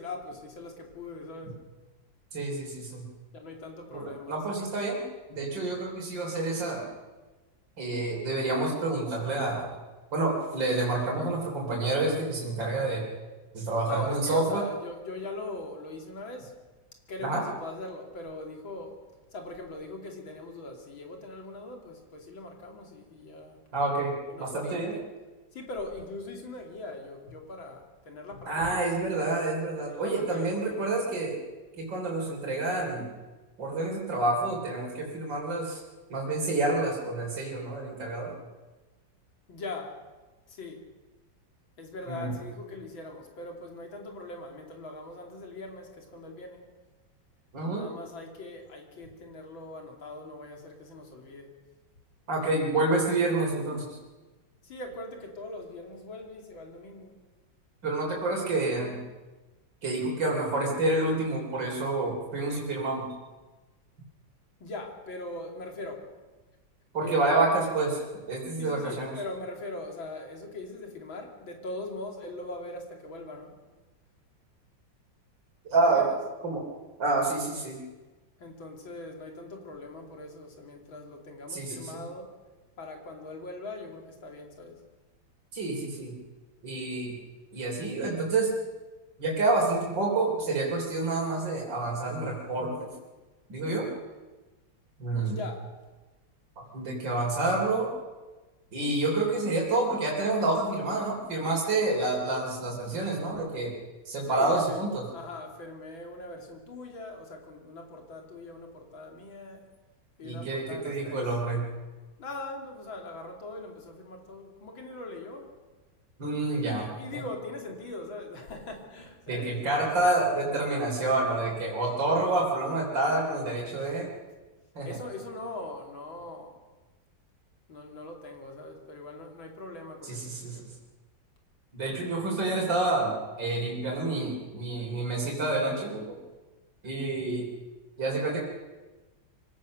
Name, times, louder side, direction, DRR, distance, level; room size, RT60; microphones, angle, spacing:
voice 1, 0.0-1.6 3.3-4.4 13.9-16.5 17.1-19.0 19.3-23.6 24.3-25.0 25.5-28.8 29.9-30.9 39.5-40.0 40.5-40.8 41.8-46.6 47.7-51.5 54.6-57.2 64.6-66.1 67.0-67.7 68.6-73.6 75.8-76.2 78.4-82.3 82.8-84.8 95.3-95.7 104.2-104.8 105.1-109.7 110.2-111.4 112.2-115.5 116.7-119.9 121.0-121.5 124.8-126.6 127.7-130.7, left 2 dB, 85° left, 2 dB, 3.6 m, -41 dB
voice 2, 2.3-3.1 3.9-5.0 5.3-6.8 7.8-9.7 10.1-13.1 13.5-14.7 17.2-17.4 23.7-24.9 28.5-31.4 31.8-33.1 33.6-35.8 36.1-38.3 42.1-42.3 47.5-47.8 52.3-53.9 57.8-59.0 59.8-63.1 66.9-68.0 68.3-69.1 75.7-76.0 76.4-76.6 77.0-77.8 81.5-82.0 85.5-86.2 86.6-87.1 87.5-88.5 89.2-92.7 93.5-93.9 95.0-95.4 96.6-97.9 98.7-103.7 104.1-105.1 110.2-111.6 116.2-116.9 117.1-117.2 119.3-124.1 124.7-125.0 130.0-130.6 131.7-136.2 136.8-137.5 138.0-138.4, right 2 dB, 70° right, -2 dB, 4.4 m, -28 dB
25.0 x 16.5 x 6.4 m, 1.2 s
omnidirectional pair, 2.1 m